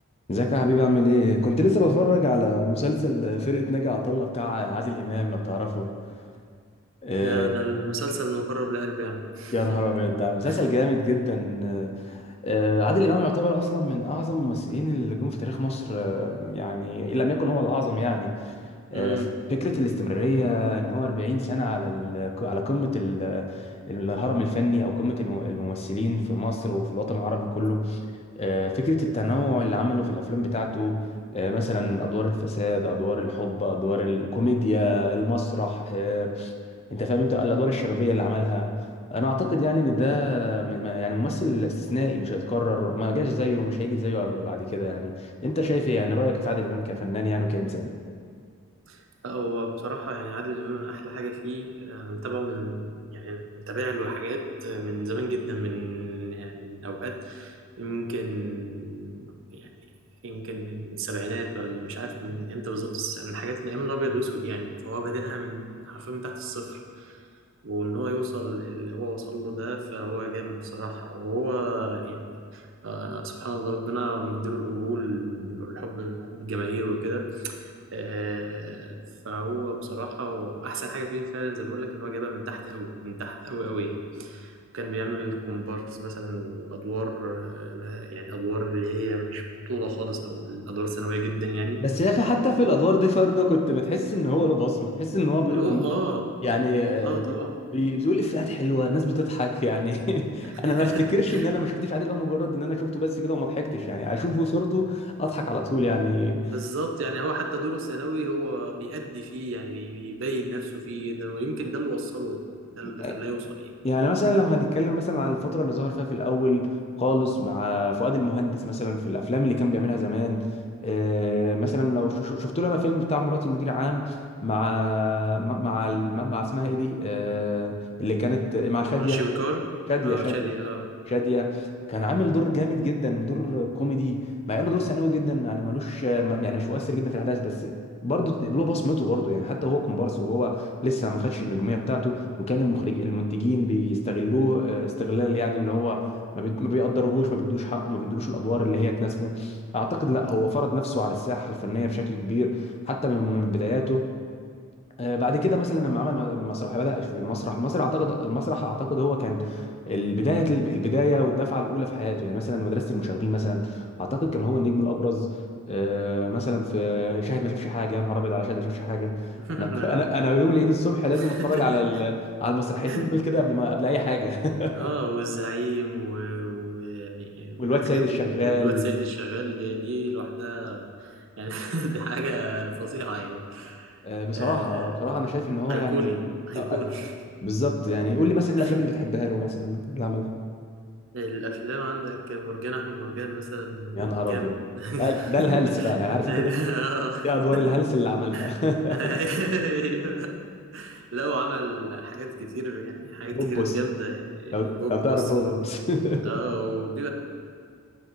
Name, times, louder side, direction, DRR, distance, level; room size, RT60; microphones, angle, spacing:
voice 1, 0.3-5.9 7.0-7.5 9.5-18.3 18.9-19.2 19.5-28.0 28.4-31.0 31.3-36.5 36.9-38.7 39.1-47.9 91.8-95.8 96.4-97.4 97.7-106.4 112.8-113.2 113.8-116.7 117.0-120.5 120.8-124.2 124.4-129.2 129.9-130.5 131.1-134.2 134.5-137.7 138.0-154.1 155.0-165.3 165.7-169.1 169.6-174.9 177.6-178.9 184.0-186.1 186.6-186.7 187.4-190.3 193.9-194.6 195.0-196.5 197.2-199.2 203.3-203.7 204.5-206.2, left 2 dB, 30° left, 4 dB, 0.5 m, -25 dB
voice 2, 7.2-9.8 10.4-10.7 18.9-19.3 40.0-40.3 48.9-59.8 60.2-67.2 67.6-72.2 72.5-79.0 79.2-91.8 95.5-96.3 97.0-97.5 100.6-101.4 106.4-112.4 112.7-113.7 129.0-129.7 130.0-130.9 169.4-170.1 171.1-171.8 172.9-173.1 174.7-184.0 184.3-184.9 185.7-187.1 188.6-188.7 191.1-195.9 196.3-197.8 198.3-198.6 198.9-205.6 206.2-207.1, right 1 dB, 65° right, 4 dB, 0.7 m, -32 dB
9.0 x 6.4 x 3.1 m, 2.1 s
head